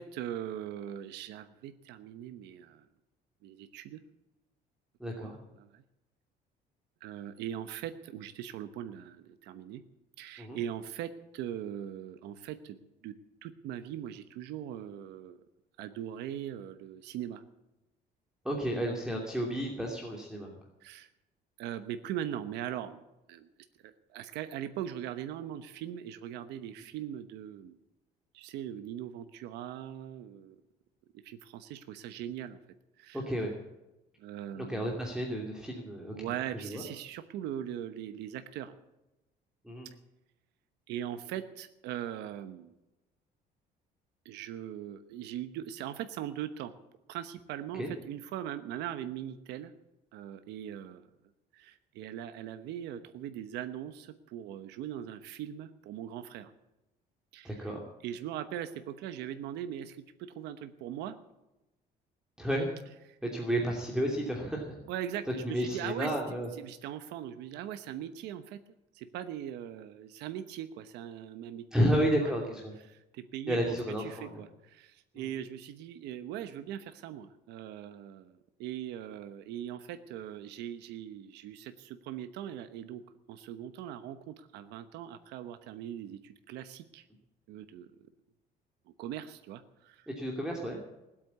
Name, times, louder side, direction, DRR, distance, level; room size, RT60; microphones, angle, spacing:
voice 1, 0.0-2.9 3.4-4.0 5.2-5.8 7.0-9.8 10.2-13.1 13.4-15.4 15.8-17.4 20.8-21.1 21.6-23.0 23.3-23.5 23.8-27.8 28.3-30.6 31.2-32.6 33.0-33.2 34.2-35.1 36.1-38.7 40.9-42.7 44.2-46.7 47.1-49.7 50.1-51.1 51.5-56.5 57.3-57.7 58.0-60.0 60.4-61.2 63.1-63.2 64.9-66.1 66.5-68.6 68.9-72.3 72.9-73.6 74.0-83.0 83.3-87.1 87.5-88.1 89.0-90.1, right 10 dB, 90° right, 10 dB, 1.0 m, -40 dB
voice 2, 5.0-5.4 10.4-10.6 18.4-20.5 33.1-33.5 34.6-36.3 36.6-36.8 39.6-39.9 47.8-47.9 57.4-57.8 62.4-62.7 63.3-64.8 65.4-66.5 71.7-72.7 73.5-74.4 75.1-75.3 90.2-90.8, equal, 5° right, -1 dB, 2.8 m, -31 dB
19.5 x 8.6 x 8.3 m, 0.97 s
cardioid pair, 110°, 17 cm